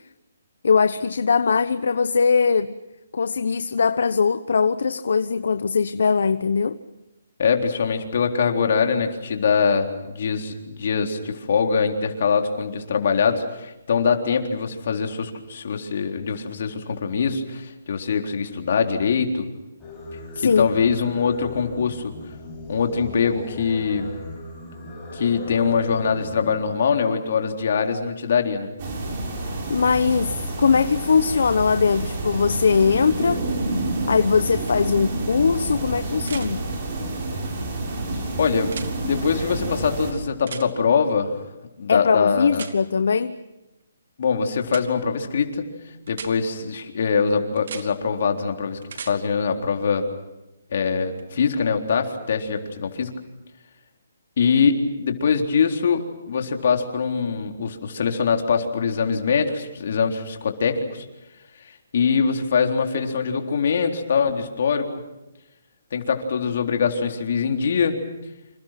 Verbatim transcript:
Eu acho que te dá margem para você conseguir estudar para outras coisas enquanto você estiver lá, entendeu? É, principalmente pela carga horária, né, que te dá dias, dias de folga intercalados com dias trabalhados. Então dá tempo de você fazer suas, se você, de você fazer seus compromissos, de você conseguir estudar direito, que Sim. talvez um outro concurso, um outro emprego que, que tenha uma jornada de trabalho normal, né, oito horas diárias, não te daria, né? Mas como é que funciona lá dentro? Tipo, você entra, aí você faz um curso, como é que funciona? Olha, depois que você passar todas as etapas da prova, É da, prova da- física também? bom, você faz uma prova escrita, depois é, os, ap- os aprovados na prova escrita fazem a prova é, física, né, o T A F, teste de aptidão física. E depois disso, você passa por um. Os, os selecionados passam por exames médicos, exames psicotécnicos, e você faz uma aferição de documentos, tal, de histórico. Tem que estar com todas as obrigações civis em dia.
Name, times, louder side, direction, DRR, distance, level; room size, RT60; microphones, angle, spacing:
voice 1, 0.6-2.8 3.1-6.8 20.3-20.7 29.7-33.4 34.1-36.6 41.9-43.4, left 5 dB, 65° left, 12 dB, 1.0 m, -20 dB
voice 2, 7.4-19.5 20.4-22.1 22.7-24.1 25.1-28.7 38.4-38.7 39.0-41.3 41.8-42.6 44.2-45.7 46.1-48.8 49.1-50.1 50.7-53.1 54.4-61.0 61.9-64.9 65.9-68.0, left 6 dB, 50° left, 4 dB, 3.8 m, -23 dB
Singing, 19.8-26.5, left 2 dB, 10° left, 6.4 m, -37 dB
sound 1, 28.8-40.1, right 2 dB, 30° right, 7.2 m, -29 dB
sound 2, 34.7-34.8 36.2-36.5 38.6-38.9 40.5-40.7 42.5-42.7 44.7-44.8 46.1-46.3 47.6-47.9 48.8-49.1 51.2-51.3, right 6 dB, 55° right, 2.8 m, -36 dB
29.0 x 27.5 x 6.0 m, 0.98 s
hypercardioid pair, 170°, 0 cm